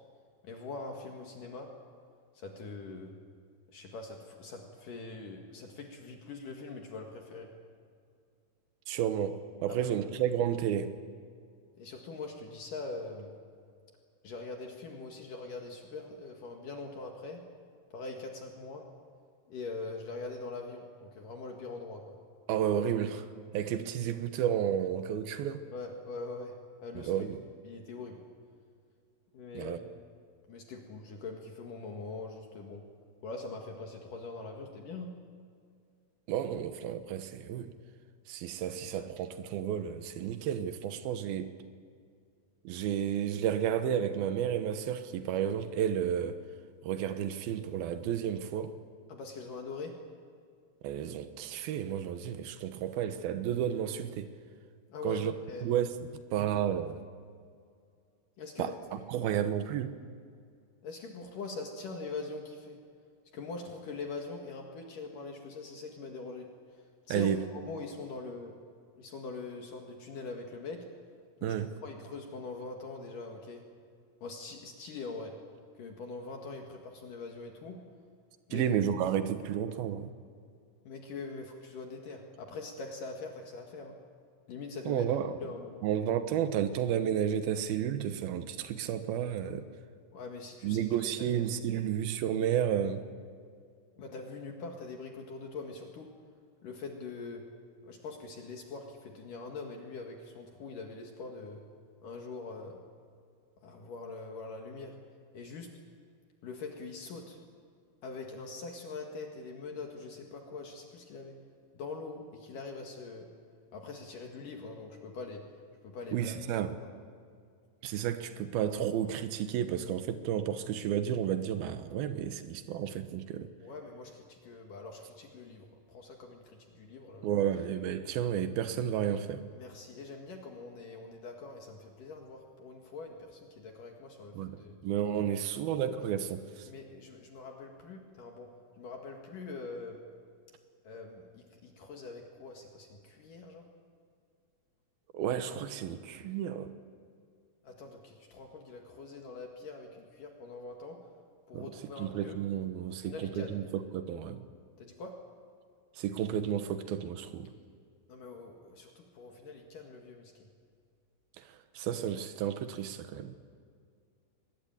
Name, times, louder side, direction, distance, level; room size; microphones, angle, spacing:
voice 1, 0.4-1.7 2.3-3.1 3.7-7.5 9.7-10.0 11.8-13.3 14.2-17.4 17.9-18.8 19.5-22.2 25.7-26.6 26.8-27.3 27.6-28.2 29.3-29.8 30.5-32.8 33.2-35.1 49.1-49.9 54.9-55.7 58.4-59.0 60.8-62.8 63.3-68.5 69.0-70.9 71.4-73.6 74.2-75.3 75.7-77.8 78.5-78.6 80.8-84.0 84.5-85.8 90.1-91.4 94.0-96.1 96.6-97.4 97.8-101.6 102.0-102.8 103.6-105.0 105.3-105.7 106.4-107.4 108.0-111.4 111.7-113.3 113.7-115.4 115.8-116.3 116.8-116.9 123.6-127.3 129.5-134.8 136.7-138.5 138.8-140.0 140.8-143.7 147.6-151.0 151.5-152.4 152.9-153.6 154.8-155.1 158.1-160.5, left 3 dB, 60° left, 3.3 m, -43 dB
voice 2, 8.9-11.0 22.5-23.3 23.5-25.6 27.0-27.4 29.5-29.8 36.3-37.7 38.3-41.5 42.6-46.4 46.8-48.7 50.8-54.3 55.0-55.3 55.6-55.9 56.3-57.0 58.6-58.7 59.1-60.0 67.1-67.5 71.4-71.7 78.5-80.1 84.9-85.4 85.8-89.6 90.6-93.1 116.1-116.7 117.8-123.5 127.2-129.4 134.3-136.7 145.1-146.7 151.5-151.7 152.0-153.6 153.9-154.4 156.0-157.5 161.8-163.4, right 9 dB, 75° right, 2.9 m, -32 dB
23.0 x 20.5 x 9.0 m
omnidirectional pair, 4.5 m